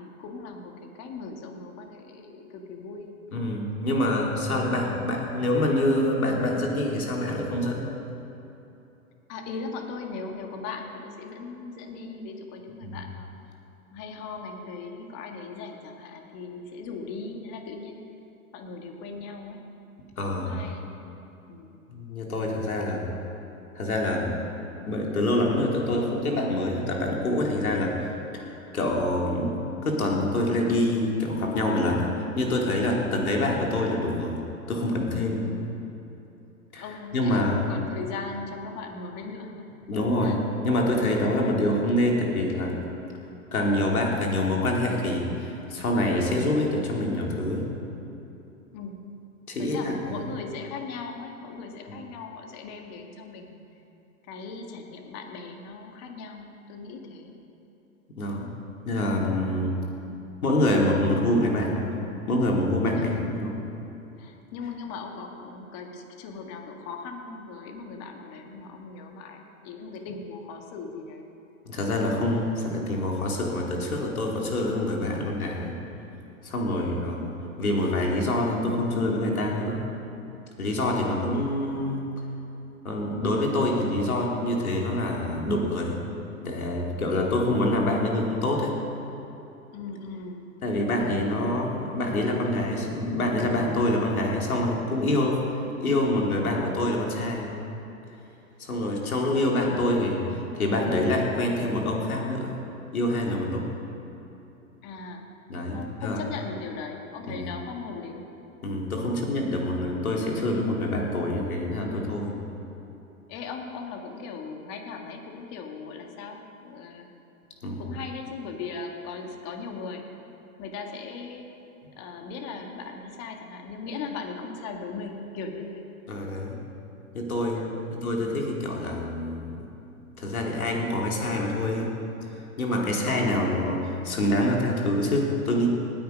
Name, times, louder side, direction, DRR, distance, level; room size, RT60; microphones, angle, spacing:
voice 1, 0.0-3.1 9.3-13.3 13.9-18.0 18.5-19.6 20.3-20.9 21.5-21.8 35.4-35.8 36.8-39.7 40.2-40.4 48.7-49.1 49.6-53.6 54.3-57.4 59.5-60.1 62.9-63.2 64.2-71.3 89.7-90.5 104.8-105.3 105.7-108.2 109.0-109.3 113.3-117.1 117.8-120.1 120.6-121.5 122.0-125.8 127.5-128.2 132.7-132.9, left 4 dB, 40° left, 3 dB, 1.9 m, -38 dB
voice 2, 3.3-7.9 12.8-13.0 20.2-20.6 21.9-23.1 23.7-24.4 24.8-27.9 28.3-29.5 29.8-34.4 34.7-35.4 36.7-36.9 37.1-37.7 39.9-40.4 40.6-42.8 43.5-47.7 49.5-50.0 51.9-52.0 58.2-58.5 58.8-59.7 60.4-61.9 62.3-63.5 71.6-75.7 76.4-77.3 77.6-79.8 80.6-82.0 82.8-86.0 86.4-88.7 90.6-97.5 98.6-102.6 102.9-103.7 105.5-106.2 107.3-107.5 108.6-112.4 117.6-117.8 126.1-126.6 127.1-127.6 127.9-129.6 130.2-131.9 132.6-135.7, left 1 dB, 85° left, -1 dB, 3.1 m, -26 dB
19.0 x 9.4 x 5.3 m, 3.0 s
hypercardioid pair, 115°, 42 cm